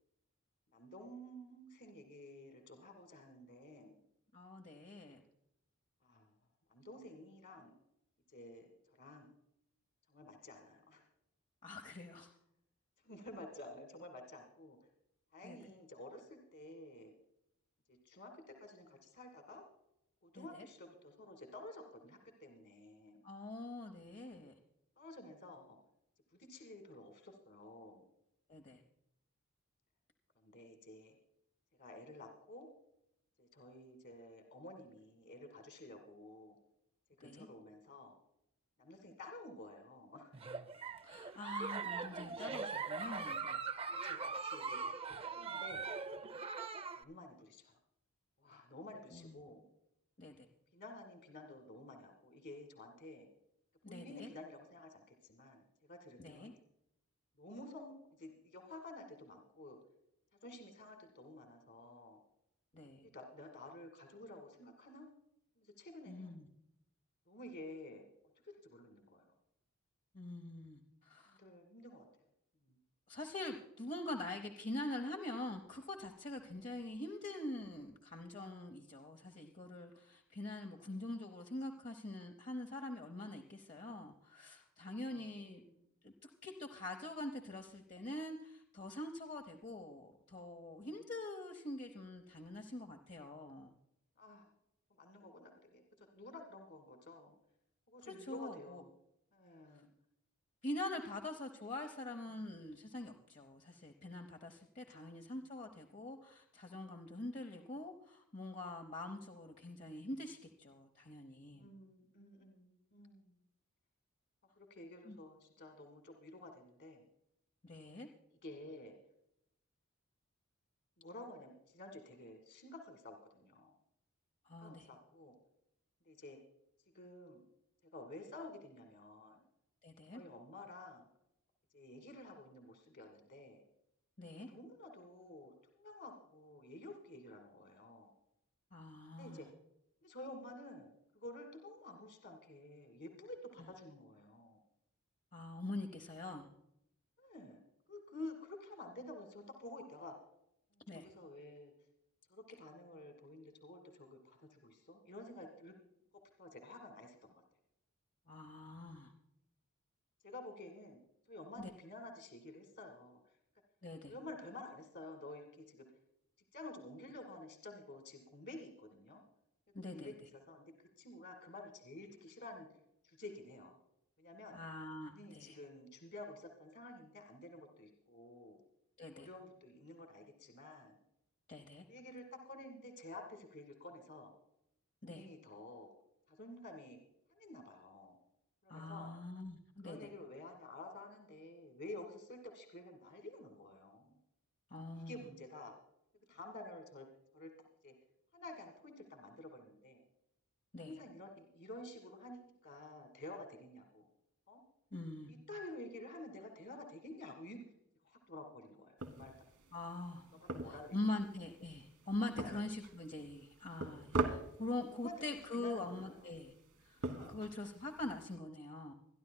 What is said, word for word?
남동생 얘기를 좀 하고자 하는데, 아, 네. 아, 남동생이랑 이제 저랑 정말 맞지 않아요. 아, 그래요? 정말 맞지 않아요. 정말 맞지 않고, 다행히 네네. 이제 어렸을 때, 이제 중학교 때까지는 같이 살다가, 고등학교 네네. 시절부터 서로 이제 떨어졌거든요, 학교 때문에. 어, 네. 떨어지면서 이제 부딪힐 일이 별로 없었어요. 네네. 그런데 이제 제가 애를 낳고 이제 저희 이제 어머님이 애를 봐주시려고 제 근처로 네. 오면서 남동생이 따라온 거예요. 아, 남동생이 따라오셨군요. 같이 같이 했는데 너무 많이 부딪혀요. 와, 너무 많이 어, 부딪히고 네네. 비난 아닌 비난도 너무 많이 하고 이게 저한테 본인의 네네. 비난이라고 생각하지 않겠지만 제가 들으면 네. 너무 성 이제 이게 화가 날 때도 많고 자존심이 상할 때도 너무 많아서 이게 네. 나, 내가 나를 가족이라고 생각하나? 그래서 최근에는 음, 너무 이게 어떻게 될지 모르겠는 거예요. 음. 힘들, 힘든 것 같아요. 음. 사실 누군가 나에게 비난을 하면 그거 자체가 굉장히 힘든 감정이죠. 사실 이거를 비난을 뭐 긍정적으로 생각하시는 하는 사람이 얼마나 있겠어요. 그쵸. 당연히 특히 또 가족한테 들었을 때는 더 상처가 되고 더 힘드신 게 좀 당연하신 것 같아요. 아, 뭐 맞는 거구나. 그게. 그죠. 누구나 그런 건 거죠. 그거 좀 그렇죠. 위로가 뭐 돼요. 네. 비난을 받아서 좋아할 사람은 세상에 없죠. 사실 비난받았을 때 당연히 상처가 되고 자존감도 흔들리고 뭔가 마음적으로 굉장히 힘드시겠죠, 당연히. 음, 음, 음, 음. 아, 그렇게 음. 얘기해줘서 진짜 너무 좀 위로가 되는데, 네. 이게 뭐라고 하냐면, 지난주에 되게 심각하게 싸웠거든요. 아, 심각하게 네. 싸웠고, 근데 이제 지금 제가 왜 싸우게 됐냐면, 저희 네네. 엄마랑 이제 얘기를 하고 있는 모습이었는데, 네. 너무나도 투명하고 예의 없게 얘기를 하는 거예요. 근데 아. 이제, 근데 저희 엄마는 그거를 또 너무 아무렇지도 않게 예쁘게 또 음. 받아주는 거예요. 아, 어머니께서요? 네. 그, 그, 그렇게 하면 안 된다고 해서 딱 보고 있다가, 음, 저기서 네. 왜 저렇게 반응을 보이는데 저걸 또 저걸 받아주고 있어? 이런 생각이 들 것부터 제가 화가 나 있었던 것 같아요. 아. 제가 보기에는 저희 엄마한테 네. 비난하듯이 얘기를 했어요. 그러니까 저희 네네. 엄마는 별말 안 했어요. 너 이렇게 지금 직장을 좀 옮기려고 하는 시점이고 지금 공백이 있거든요. 그 공백이 네네네. 있어서 근데 그 친구가 그 말을 제일 듣기 싫어하는 주제이긴 해요. 왜냐면 아, 본인이 네. 지금 준비하고 있었던 상황인데 안 되는 것도 있고 어려운 네네. 것도 있는 걸 알겠지만 그 네네. 얘기를 딱 꺼냈는데 제 앞에서 그 얘기를 꺼내서 본인이 네. 더 자존감이 상했나 봐요. 그러면서 아, 그런 얘기를 네네. 왜 하냐, 알아서 하는데 왜 여기서 쓸데없이 그 얘기를 난리가 난 거예요. 이게 어, 문제다. 그 다음 단어를 저, 저를 딱 이제 화나게 하는 포인트를 딱 만들어버렸는데 항상 네. 이런, 이런 식으로 하니까 대화가 되겠냐고. 어? 음. 이따위로 얘기를 하면 내가 대화가 되겠냐고. 이- 확 돌아버린 거예요. 그 말을 딱 듣고. 너 아, 방금 뭐라 그랬니? 엄마한테 예. 엄마한테 그런 엄마한테. 식으로 인제 아, 고런 엄마한테 고때 그렇게 그 비난을 엄마 예. 그걸 들어서 화가 나신 거네요.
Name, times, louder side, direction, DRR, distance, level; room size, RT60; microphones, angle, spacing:
voice 1, 0.7-4.0 6.0-6.3 6.7-7.7 8.3-8.7 9.0-9.3 10.1-11.1 13.0-14.8 15.3-17.1 17.9-19.6 20.2-23.2 25.0-25.8 26.3-28.0 30.4-31.2 31.8-32.7 33.4-36.6 37.2-38.1 38.8-40.3 43.2-43.3 43.8-44.8 45.3-45.8 47.0-47.7 48.4-49.6 50.7-53.3 53.9-55.6 55.9-56.5 57.4-59.8 60.4-62.2 63.0-65.1 65.6-66.4 67.3-68.0 68.4-69.3 71.3-72.1 72.6-72.7 80.8-80.9 85.1-85.3 85.6-85.9 94.2-94.5 95.0-95.8 96.1-97.3 97.9-98.9 99.3-99.9 100.9-101.1 104.9-105.1 107.6-107.7 111.5-113.4 114.6-117.0 118.4-119.0 121.0-123.7 124.5-125.4 126.1-126.4 126.9-127.4 127.9-129.4 130.1-131.1 131.7-133.6 134.3-138.1 139.1-139.5 140.0-144.6 147.2-147.6 147.9-150.1 150.7-151.7 152.3-155.7 156.4-157.4 160.2-161.0 161.3-163.2 164.1-165.9 166.5-169.2 169.8-170.1 170.5-172.7 173.0-173.7 174.2-174.6 175.1-178.6 179.1-181.0 181.9-184.3 185.0-185.9 186.3-187.0 187.3-188.2 188.6-189.1 189.8-194.2 194.9-195.7 196.3-197.1 197.3-197.5 197.8-197.9 198.3-200.0 200.8-204.1 204.5-204.6 205.3-207.6 208.0-209.3 210.4-211.0 212.3-212.5 214.9-216.3 217.1-217.4, left 2 dB, 55° left, 5 dB, 1.8 m, -52 dB
voice 2, 4.3-5.2 11.6-12.3 15.4-15.6 20.3-20.7 23.2-24.5 28.5-28.8 37.2-37.5 41.0-43.6 49.1-49.4 50.2-50.5 53.8-54.3 56.2-56.5 62.7-63.1 66.1-66.5 70.1-71.4 73.1-85.6 86.0-93.7 98.0-98.8 100.6-111.7 115.0-115.2 117.6-118.1 124.4-124.9 129.8-130.2 134.2-134.5 138.7-139.5 145.3-146.5 150.9-151.1 158.3-159.1 161.6-161.7 163.8-164.1 169.7-170.1 174.5-175.6 179.0-179.3 181.5-181.8 185.0-185.3 188.7-190.1 194.7-195.2 200.7-201.0 204.9-205.3 209.7-210.3 210.6-216.5 216.8-217.0 217.3-218.9, left 2 dB, 35° left, 4 dB, 0.9 m, -44 dB
Giggle, 40.3-47.0, right 5 dB, 25° right, 0.5 m, -41 dB
sound 1, 209.0-218.4, right 3 dB, 85° right, 1.5 m, -44 dB
26.0 x 11.0 x 2.2 m, 0.78 s
head